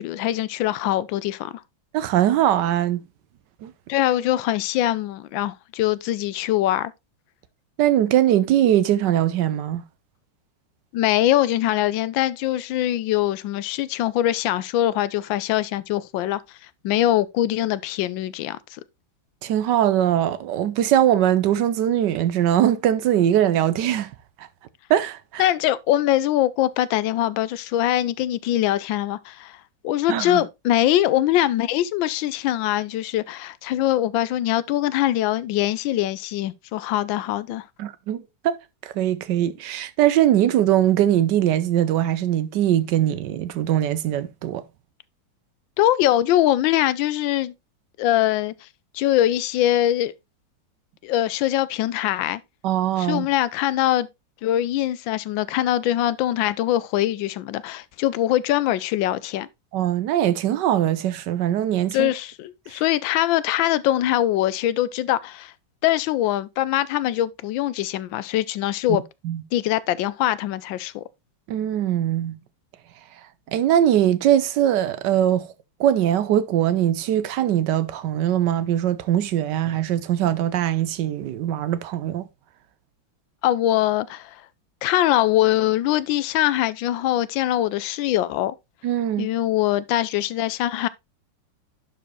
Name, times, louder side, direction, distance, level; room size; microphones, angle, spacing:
voice 1, 0.0-1.5 3.9-6.9 10.9-16.6 16.8-18.8 25.4-37.7 45.8-47.5 48.0-48.7 48.9-50.1 51.0-52.4 53.0-54.1 54.4-59.5 61.9-65.5 65.8-69.0 69.5-71.0 83.4-84.4 84.8-88.5 89.2-90.9, left 13 dB, 80° left, 1.3 m, -22 dB
voice 2, 1.9-3.0 3.6-3.7 7.8-9.8 19.4-24.1 24.4-24.5 24.9-25.5 30.1-30.4 37.8-38.6 38.8-44.6 52.6-53.3 59.7-62.1 68.9-69.4 71.5-72.4 73.5-75.5 75.8-82.3 88.8-89.3, right 11 dB, 70° right, 1.2 m, -21 dB
11.0 x 4.8 x 3.1 m
omnidirectional pair, 2.1 m